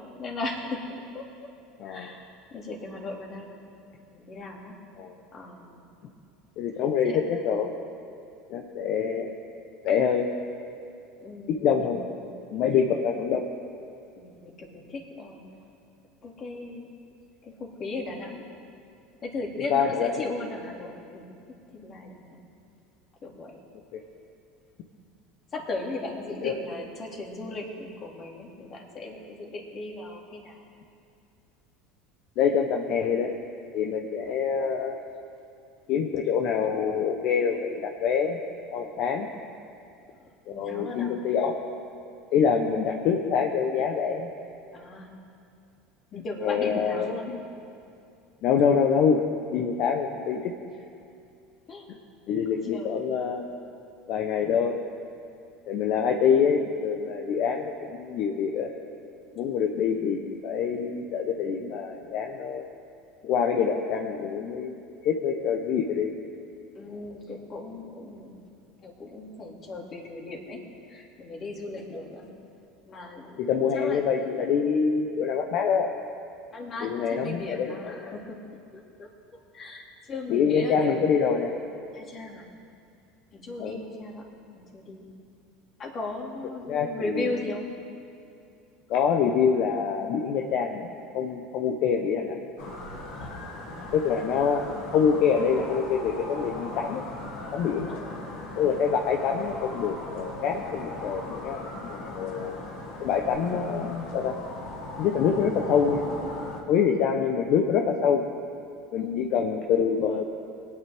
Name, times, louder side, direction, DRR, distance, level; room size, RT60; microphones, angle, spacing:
voice 1, 0.2-0.8 1.1-1.2 1.8-2.2 2.5-3.5 4.0-4.7 5.3-6.1 6.7-7.5 11.2-12.7 14.2-15.4 16.2-16.9 17.4-18.4 19.2-21.2 21.7-22.4 23.2-23.6 25.5-30.6 40.5-41.1 44.7-45.1 46.1-47.3 51.7-51.9 52.5-53.1 66.7-68.4 68.8-72.3 72.9-74.0 76.5-78.4 78.7-79.1 79.5-81.1 81.9-82.5 83.3-84.2 84.5-85.1 85.8-87.7 93.1-93.5 97.9-98.2 109.0-109.3, left 2 dB, 40° left, 0 dB, 2.4 m, -37 dB
voice 2, 1.8-2.1 5.0-5.1 6.6-7.7 8.5-9.3 9.8-10.3 11.5-12.0 12.5-13.5 19.7-20.3 23.9-24.0 26.4-26.6 32.4-33.3 33.7-34.9 35.9-38.4 38.7-39.3 40.5-41.6 42.3-44.3 46.1-47.4 48.4-49.2 49.5-50.5 52.3-53.4 54.1-54.8 55.7-58.7 59.4-62.7 63.2-64.8 65.0-66.1 73.4-75.9 76.8-78.1 80.3-81.6 83.6-83.8 86.6-87.3 88.9-92.4 93.9-97.0 97.5-97.9 98.6-102.5 103.0-104.4 105.0-106.0 106.7-108.2 108.9-110.3, left 6 dB, 60° left, 3 dB, 0.8 m, -25 dB
sound 1, 92.6-106.6, left 2 dB, 75° left, 2.0 m, -38 dB
20.5 x 9.5 x 3.5 m, 2.5 s
supercardioid pair, 95°, 0 cm